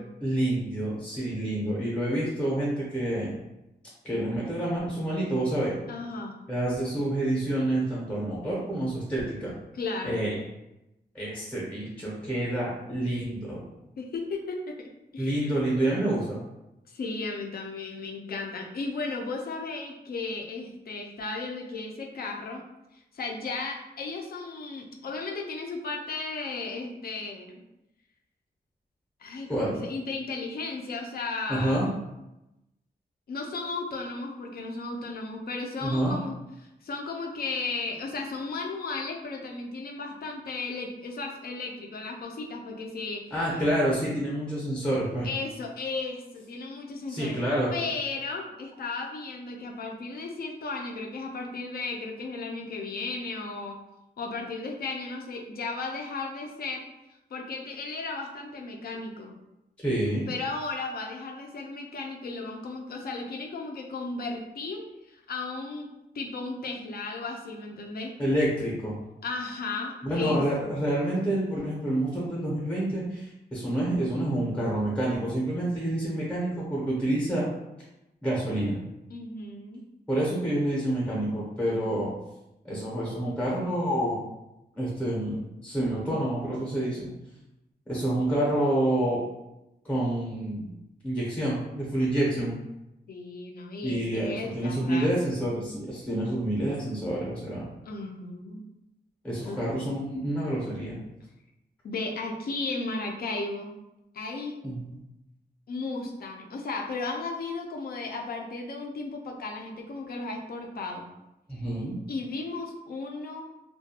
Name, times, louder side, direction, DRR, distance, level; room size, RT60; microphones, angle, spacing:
voice 1, 0.2-3.3 4.0-5.8 6.5-9.5 10.1-10.4 11.1-13.6 15.2-16.4 29.5-29.8 31.5-31.9 35.8-36.2 43.3-45.3 47.1-47.7 59.8-60.3 68.2-68.9 70.0-77.5 78.2-78.8 80.1-82.1 82.6-84.2 84.7-87.1 87.9-89.2 89.8-90.7 91.0-92.5 93.8-97.7 99.2-101.0 104.6-104.8 111.5-111.9, right 1 dB, 5° left, -5 dB, 0.6 m, -28 dB
voice 2, 5.9-6.4 9.7-10.2 14.0-14.9 15.1-15.5 16.9-22.6 22.9-27.6 29.2-32.0 33.3-43.3 45.2-47.4 47.7-53.8 54.2-56.9 57.3-59.3 60.3-65.9 66.1-68.1 69.2-70.7 79.1-79.8 93.1-95.1 97.9-98.6 99.4-99.6 101.8-103.8 104.1-104.5 105.7-111.1 112.1-113.4, left 3 dB, 65° left, 1 dB, 0.4 m, -35 dB
2.4 x 2.2 x 2.7 m, 0.92 s
wide cardioid pair, 150°, 17 cm